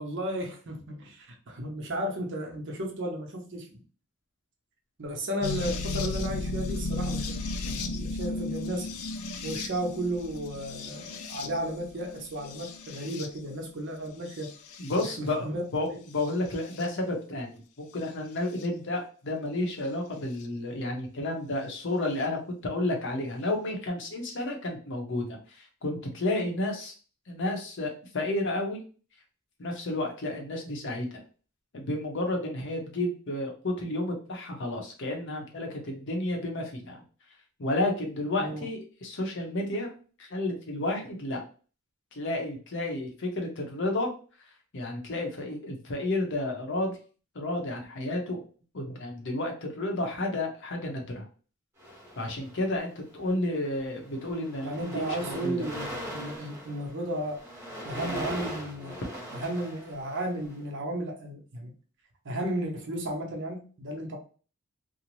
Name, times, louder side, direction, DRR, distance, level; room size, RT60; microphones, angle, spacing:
voice 1, 0.0-3.8 5.0-8.9 9.4-14.5 15.2-15.6 15.9-16.0 38.4-38.6 54.6-57.4 57.8-59.0 59.3-61.7 62.2-64.2, right 1 dB, 60° right, 1 dB, 0.7 m, -34 dB
sound 1, 5.4-13.6 14.3-15.1 16.2-16.9 18.6-18.7 20.4-20.5, left 3 dB, 85° left, 0.4 m, -35 dB
voice 2, 14.8-15.5 15.7-26.9 27.3-28.8 29.6-31.2 31.7-37.0 37.6-39.9 40.2-41.4 42.1-44.1 44.7-47.0 47.3-48.4 48.7-51.2 52.2-55.7, left 1 dB, 60° left, 2 dB, 0.7 m, -31 dB
sound 2, 51.8-52.8 53.5-53.8 54.0-60.5, equal, 15° right, 0.9 m, -40 dB
2.6 x 2.0 x 3.0 m, 0.38 s
head